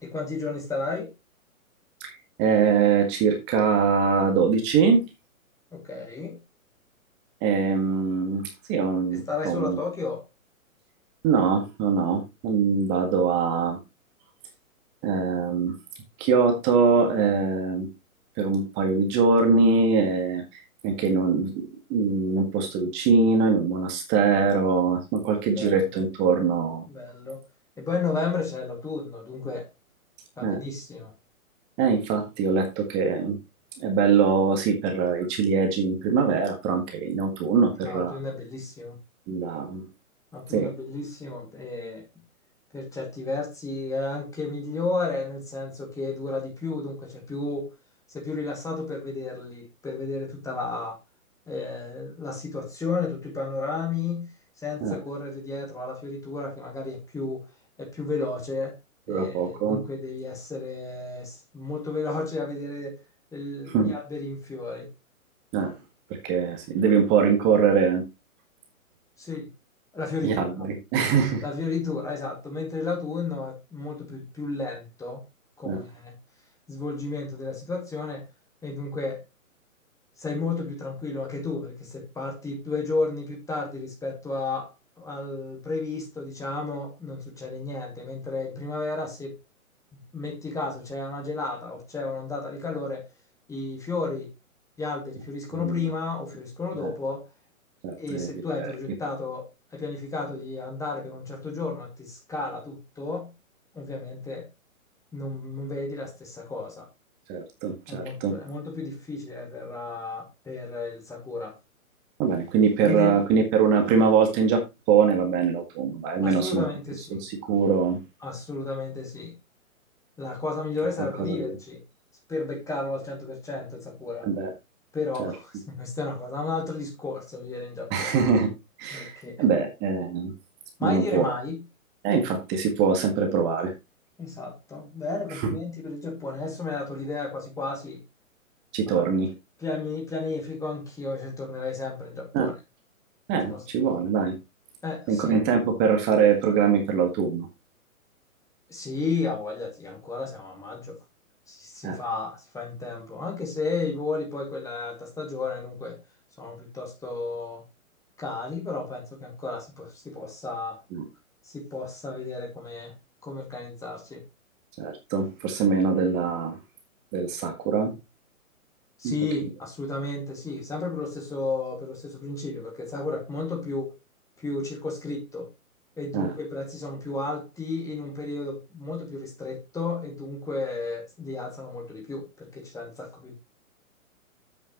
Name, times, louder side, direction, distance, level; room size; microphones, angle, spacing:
voice 1, 0.0-1.1 5.7-6.4 9.1-10.3 25.5-25.8 26.9-27.4 27.8-29.7 30.4-31.1 37.8-39.0 40.3-42.0 42.7-47.7 48.1-51.0 51.5-54.3 54.6-57.4 57.8-58.8 59.1-63.0 63.3-64.9 69.2-69.5 69.9-70.7 71.4-75.2 75.6-76.1 76.7-78.2 78.6-79.2 80.2-84.7 85.0-89.4 89.9-93.1 93.5-94.3 94.8-97.3 98.0-103.3 103.7-104.5 105.1-106.9 107.9-111.5 112.8-113.2 116.2-117.5 118.2-119.3 120.2-121.8 122.3-124.3 124.9-128.2 128.9-129.4 130.8-131.6 134.2-138.0 138.9-139.1 139.6-142.5 143.5-143.6 144.8-145.4 148.7-151.0 151.5-156.0 156.4-157.6 158.2-160.8 161.4-162.9 163.2-164.2 169.0-173.9 174.4-175.5 176.0-183.4, left 3 dB, 5° left, 2.1 m, -33 dB
voice 2, 2.0-5.1 7.4-9.8 11.2-13.8 15.0-15.7 16.2-17.9 18.4-26.9 30.4-30.6 31.8-33.4 33.8-38.2 39.3-39.9 40.5-40.7 54.8-55.0 59.1-59.8 63.7-63.9 65.5-65.7 66.2-68.0 70.2-71.4 75.7-75.8 95.5-95.8 96.7-96.9 97.8-98.3 98.6-98.7 107.3-108.4 112.2-116.6 117.1-118.0 121.0-121.5 124.2-124.5 125.2-125.3 127.9-128.5 128.8-130.3 130.8-131.3 132.0-133.7 135.4-135.5 138.7-139.3 142.3-142.5 143.3-144.4 145.1-147.5 151.8-152.0 160.9-161.0 164.8-166.6 167.1-167.9 169.0-169.1 176.1-176.3, right 5 dB, 25° right, 1.8 m, -23 dB
9.3 x 8.3 x 3.0 m
figure-of-eight pair, 130°, 42 cm